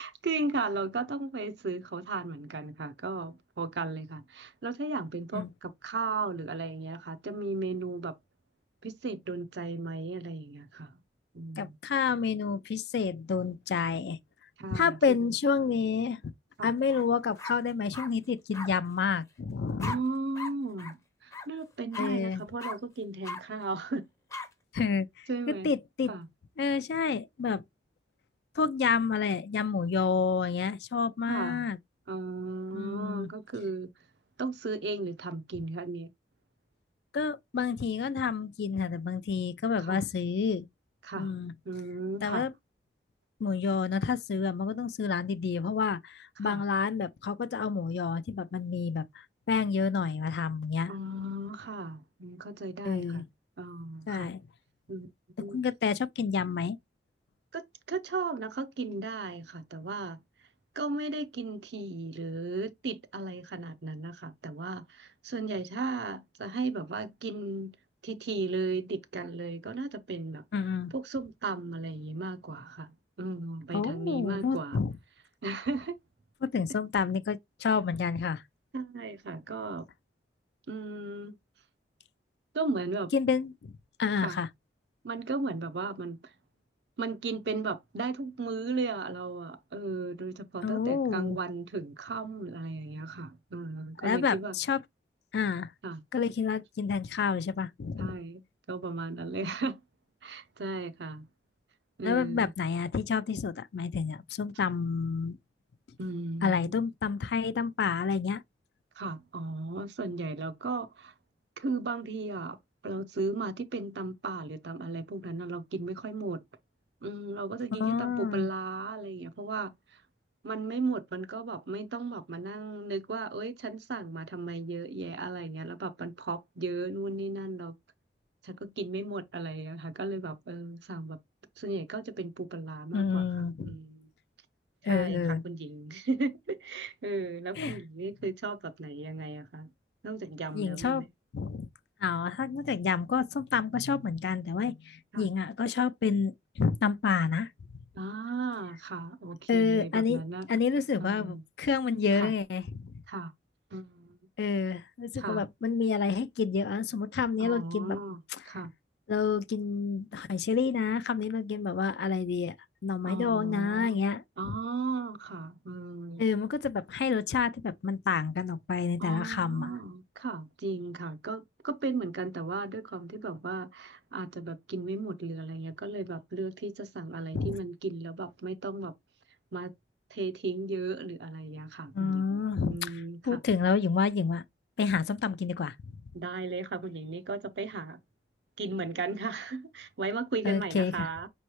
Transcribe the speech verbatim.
จริงค่ะเราก็ต้องไปซื้อเขาทานเหมือนกันค่ะก็พอกันเลยค่ะแล้วถ้าอย่างเป็นพวกกับข้าวหรืออะไรอย่างเงี้ยค่ะจะมีเมนูแบบพิเศษโดนใจไหมอะไรอย่างเงี้ยค่ะอืมกับข้าวเมนูพิเศษโดนใจใช่ถ้าเป็นช่วงนี้อันไม่ค่ะรู้ว่ากับข้าวได้ไหมช่วงนี้ติดกินยำมากอืมน่าเป็นเอได้นะคะเพอราะเราก็กินแทนข้าว เออ ใช่ไหมคือติดติดค่ะเออใช่แบบพวกยำอะไรยำหมูยออย่างเงี้ยชอบมาค่ะกอ๋ออืมก็คือต้องซื้อเองหรือทำกินคะอันเนี่ยก็บางทีก็ทำกินค่ะแต่บางทีก็แบบค่ะว่าซื้ออืค่ะมอืมค่ะแต่ว่าหมูยอนะถ้าซื้ออะมันก็ต้องซื้อร้านดีๆเพราะว่าบาค่ะ งร้านแบบเขาก็จะเอาหมูยอที่แบบมันมีแบบแป้งเยอะหน่อยมาทำอย่างเงี้ยอ๋อค่ะอืมเข้าใจได้เอค่ะออ๋อใช่ค่ะอืมแต่คุณกระแตชอบกินยำไหมก็ก็ชอบนะก็กินได้ค่ะแต่ว่าก็ไม่ได้กินถี่หรือติดอะไรขนาดนั้นนะคะแต่ว่าส่วนใหญ่ถ้าจะให้แบบว่ากินทีๆเลยติดกันเลยก็น่าจะเป็นแบบอืมอืมพวกส้มตำอะไรอย่างนี้มากกว่าค่ะอืมไปโอ้ทางนี้มากพูดกว่า พูดถึงส้มตำนี่ก็ชอบเหมือนกันค่ะใช่ค่ะก็อืมก็เหมือนแบบ กินเป็นอ่าค่ะค่ะมันก็เหมือนแบบว่ามันมันกินเป็นแบบได้ทุกมื้อเลยอะเราอะเออโดยเฉพาะโอตั้งแต่กลาง้วันถึงค่ำอะไรอย่างเงี้ยค่ะเออก็แล้วแบบเลยคิดว่าชอบอ่าก็ค่ะเลยคิดว่ากินแทนข้าวเลยใช่ปะใช่ก็ประมาณนั้นเลยใช่ค่ะเออแล้วแบบไหนอะที่ชอบที่สุดอะหมายถึงอะส้มตอืำอะไรต้มม ตำไทยตำป่าอะไรเงี้ยค่ะอ๋อส่วนใหญ่แล้วก็คือบางทีอ่ะเราซื้อมาที่เป็นตำป่าหรือตำอะไรพวกนั้นน่ะเรากินไม่ค่อยหมดอืมเราก็จะอ๋กินแค่ตำปูปอลาร้าอะไรอย่างเงี้ยเพราะว่ามันไม่หมดมันก็แบบไม่ต้องแบบมานั่งนึกว่าเอ้ยฉันสั่งมาทำไมเยอะแยะอะไรเงี้ยแล้วแบบมันพร็อปเยอะนู่นนี่นั่นเราฉันก็กินไม่หมดอะไรอย่างเงี้ยค่ะก็เลยแบบเออสั่งแบบส่วนใหญ่ก็จะเป็นปูปลาร้าอืมากกว่าค่ะอืม มเออใช่เออค่ะคุณหญิงเออแล้วคุณหญิงนี่คือชอบแบบไหนยังไงอะคะนอกจากยำหญิงชอบแล้วมีไหมอ๋อถ้านอกจากยำก็ส้มตำก็ชอบเหมือนกันแต่ว่าหญิงค่ะอ่ะก็ชอบเป็นตำป่านะ อ่าค่ะโอเคเออเลยอันนี้แบบนั้นนะอันนี้รู้สึกเออว่าแบบเครื่องมันเยอะค่ะไงค่ะอืมเออรู้สึกค่ะว่าแบบมันมีอะไรให้กินเยอะอ่ะสมมติคำอ๋นี้อเรากินแบบค่ะเรากินหอยเชอรี่นะคำนี้เรากินแบบว่าอะไรดีอะหน่ออ๋ไม้ดองนะออย่างเงี้ยอ๋อค่ะอืมเออมันก็จะแบบให้รสชาติที่แบบมันต่างกันออกไปในอ๋แต่ละคำอ่ะอค่ะจริงค่ะก็ก็เป็นเหมือนกันแต่ว่าด้วยความที่แบบว่าอาจจะแบบกินไม่หมดหรืออะไรเงี้ยก็เลยแบบเลือกที่จะสั่งอะไรที่มันกินแล้วแบบไม่ต้องแบบมาเททิ้งเยอะหรืออะไรเงี้ยค่ะอืคุณหญิงมอืมค่ะ พูดถึงแล้วหญิงว่าหญิงว่าไปหาส้มตำกินดีกว่าได้เลยค่ะคุณหญิงนี่ก็จะไปหากินเหมือนกันค่ะไว้มาคุยโอกันใหม่เคนะคะค่ะ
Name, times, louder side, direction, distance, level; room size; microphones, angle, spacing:
voice 1, 0.0-8.1 8.8-11.0 11.3-11.8 14.6-15.3 16.6-16.7 19.8-24.1 25.3-25.7 26.1-26.3 31.3-31.7 32.1-33.9 34.4-36.1 37.5-37.6 39.8-40.0 41.0-41.3 41.7-42.5 46.4-46.6 50.9-53.2 53.6-54.3 54.9-55.1 55.4-55.6 57.5-57.6 57.9-60.2 60.8-67.8 68.0-70.4 70.9-74.8 75.4-75.9 78.7-79.8 80.7-81.3 82.5-83.1 84.2-84.4 85.0-86.3 87.0-94.6 95.8-96.0 98.0-98.4 98.7-99.8 100.2-101.3 102.0-102.5 106.0-106.8 109.0-111.1 111.6-112.6 112.8-116.4 117.0-120.0 120.4-127.7 128.4-131.2 131.6-134.1 134.8-139.7 140.0-141.1 145.1-145.3 147.9-150.6 151.0-151.4 152.1-152.3 153.1-153.3 153.7-154.2 155.2-155.5 157.4-158.2 158.5-158.7 163.0-164.0 164.4-166.2 169.0-178.9 179.5-179.7 180.1-183.4 186.1-188.0 188.6-191.3, right 3 dB, 75° right, 0.6 m, -35 dB
voice 2, 11.6-14.2 14.7-16.2 16.6-20.0 22.0-22.4 24.7-26.1 26.6-27.6 28.6-31.8 32.7-33.3 37.1-40.7 41.2-41.5 42.2-42.5 43.4-50.9 52.8-53.2 54.1-54.4 55.5-56.8 70.5-70.9 73.7-74.9 76.4-78.4 83.1-83.7 84.0-84.5 90.6-91.4 94.0-94.8 95.3-95.7 96.1-98.1 102.0-105.4 106.4-108.4 117.8-118.5 132.9-133.8 134.8-135.4 137.6-137.8 140.5-141.0 141.3-141.7 142.0-147.5 149.5-150.2 150.5-152.9 154.4-158.0 159.1-162.5 162.8-164.2 166.2-169.7 177.3-177.6 181.9-182.8 183.2-184.4 184.8-185.7 190.4-191.1, left 6 dB, 65° left, 0.4 m, -29 dB
sound 1, 16.9-17.1 17.4-18.1 18.5-18.7 19.8-20.0 20.4-20.5 20.8-20.9 21.3-21.5 21.9-22.1 22.6-22.8 23.2-23.4 24.3-24.5, left 3 dB, 15° left, 0.6 m, -37 dB
5.3 x 3.1 x 2.9 m
head